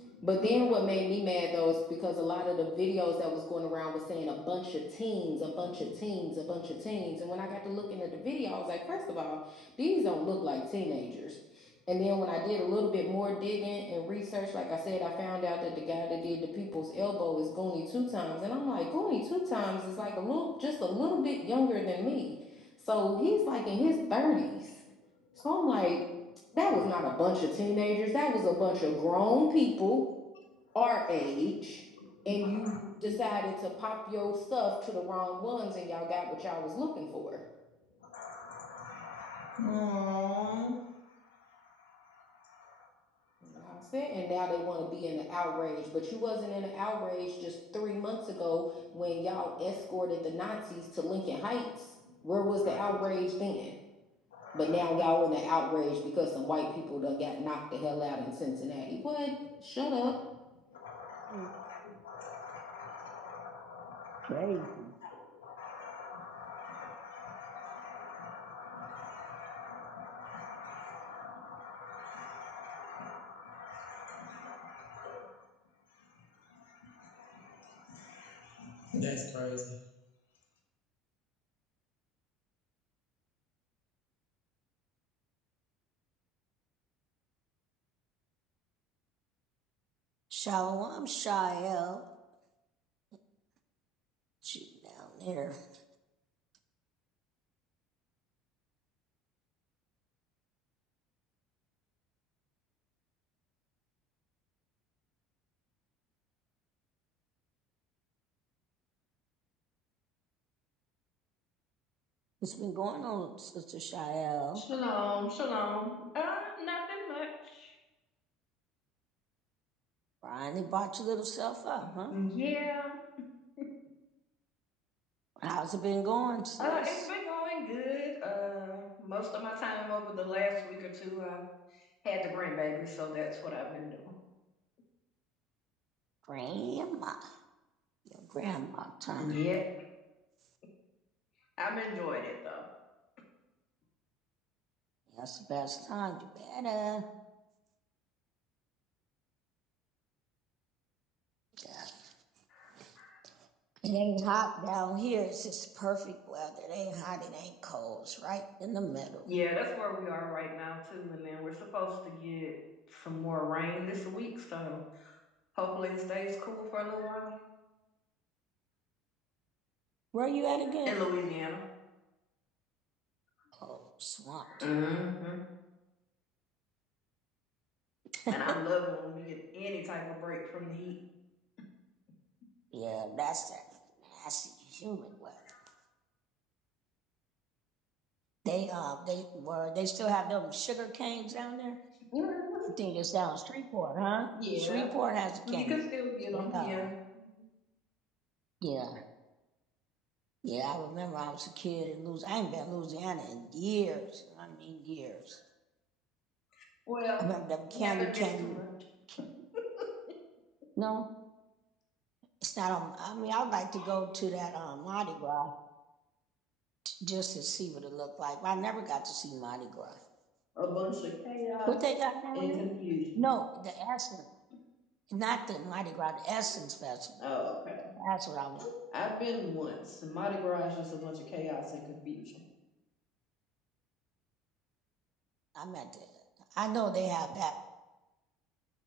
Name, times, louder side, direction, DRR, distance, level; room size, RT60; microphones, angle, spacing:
voice 1, 0.2-24.7 25.4-26.0 26.5-30.0 30.7-31.8 32.2-37.4 43.4-48.6 48.9-51.9 52.2-53.7 54.5-59.3 59.6-60.1, left 3 dB, 20° left, -3 dB, 1.4 m, -32 dB
voice 2, 24.9-25.5 26.5-26.9 30.5-31.3 31.9-33.0 38.0-42.9 43.5-43.9 49.4-49.5 52.1-52.3 52.6-53.1 54.3-55.1 59.0-59.1 60.0-60.2 60.6-64.7 65.0-75.5 75.9-79.7, left 5 dB, 85° left, 3 dB, 1.3 m, -43 dB
voice 3, 64.2-64.9 90.3-92.0 94.4-95.6 112.4-114.6 120.2-122.1 125.4-127.1 136.3-137.3 138.1-139.4 145.1-147.1 151.6-152.1 152.7-152.9 153.8-159.2 170.1-171.0 173.5-174.7 178.1-178.3 182.7-183.6 184.0-185.4 188.4-191.8 192.8-194.3 194.6-195.8 196.3-196.9 198.6-199.0 200.4-205.4 207.2-208.6 209.1-209.5 210.8-211.1 212.4-215.5 216.8-220.0 221.7-222.7 223.2-224.2 225.1-227.1 228.0-228.7 235.5-236.1 236.5-237.5, right 7 dB, 55° right, 9 dB, 0.7 m, -36 dB
voice 4, 114.5-117.7 122.1-123.0 123.6-123.7 126.6-131.5 132.0-134.1 139.2-139.6 141.6-142.6 152.5-152.7 153.0-153.2 159.3-162.5 162.9-165.2 165.6-167.3 170.9-171.6 174.4-175.4 178.3-180.9 185.5-185.6 192.1-192.7 194.3-194.9 195.5-197.4 206.6-207.3 207.7-208.7 209.2-209.3 209.5-209.9 213.7-214.3 220.6-221.8 222.3-223.2 226.5-226.6 227.2-227.9 228.6-232.2, left 4 dB, 50° left, 0 dB, 2.2 m, -36 dB
6.2 x 5.8 x 6.7 m, 1.1 s
hypercardioid pair, 70°, 0 cm